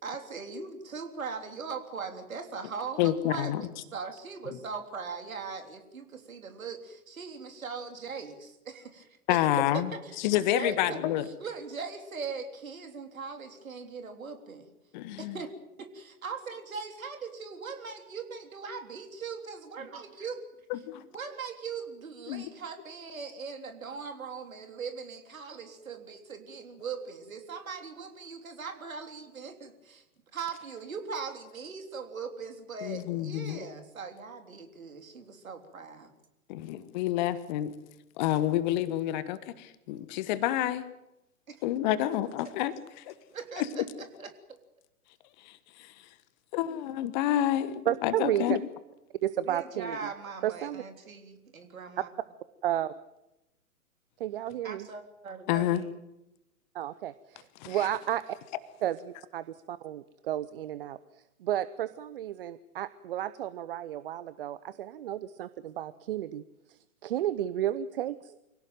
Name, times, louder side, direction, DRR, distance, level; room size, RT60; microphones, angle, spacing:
voice 1, 0.0-9.0 9.3-11.0 11.2-14.7 15.2-15.5 15.8-15.9 16.2-20.4 21.1-30.1 30.3-36.1 41.5-41.6 43.3-44.3 49.4-52.1 54.6-55.9, right 5 dB, 65° right, 6 dB, 3.6 m, -40 dB
voice 2, 3.0-3.6 9.3-9.9 10.2-11.2 14.9-15.4 20.7-20.8 22.3-22.4 32.8-33.6 36.5-37.7 38.2-40.8 41.6-43.1 43.6-43.7 45.4-45.9 46.5-48.6 55.5-55.8 57.6-57.9, left 13 dB, 30° left, 14 dB, 1.3 m, -28 dB
voice 3, 47.9-48.6 49.2-50.0 50.4-50.8 52.6-52.9 54.2-54.9 56.7-58.4 58.8-66.4 66.7-68.3, right 12 dB, 40° right, 16 dB, 0.7 m, -32 dB
24.5 x 17.0 x 9.2 m, 0.91 s
figure-of-eight pair, 115°, 44 cm